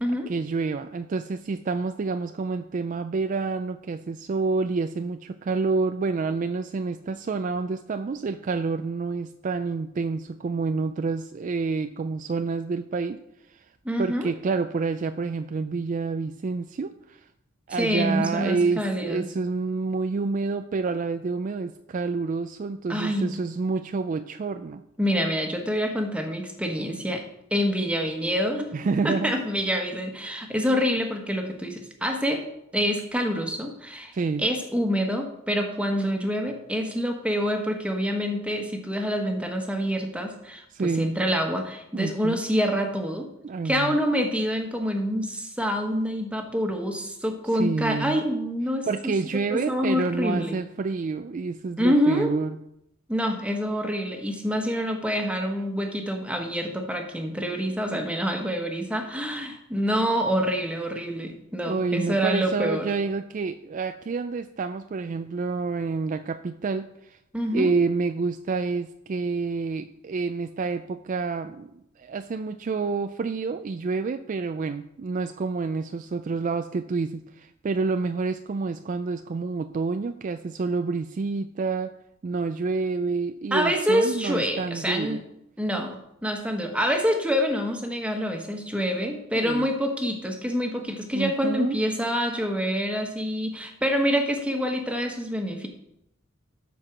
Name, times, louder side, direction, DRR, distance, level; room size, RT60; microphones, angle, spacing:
voice 1, 0.3-13.2 13.5-13.6 14.0-17.3 17.7-24.8 28.7-29.3 34.1-34.4 40.7-41.1 41.9-42.4 43.4-44.0 47.6-48.3 48.9-52.6 61.6-67.2 67.5-71.7 72.0-81.9 82.2-85.2 89.4-89.7 91.1-91.8, right 4 dB, 40° right, 9 dB, 0.3 m, -28 dB
voice 2, 13.8-14.3 17.8-19.2 22.9-23.3 25.0-27.2 27.5-28.7 29.0-32.4 32.7-34.1 34.4-43.3 43.6-48.9 49.5-50.6 51.8-52.3 53.1-62.9 67.3-67.7 83.5-85.2 85.6-95.7, equal, 5° right, 3 dB, 1.2 m, -26 dB
12.5 x 4.6 x 6.0 m, 0.81 s
head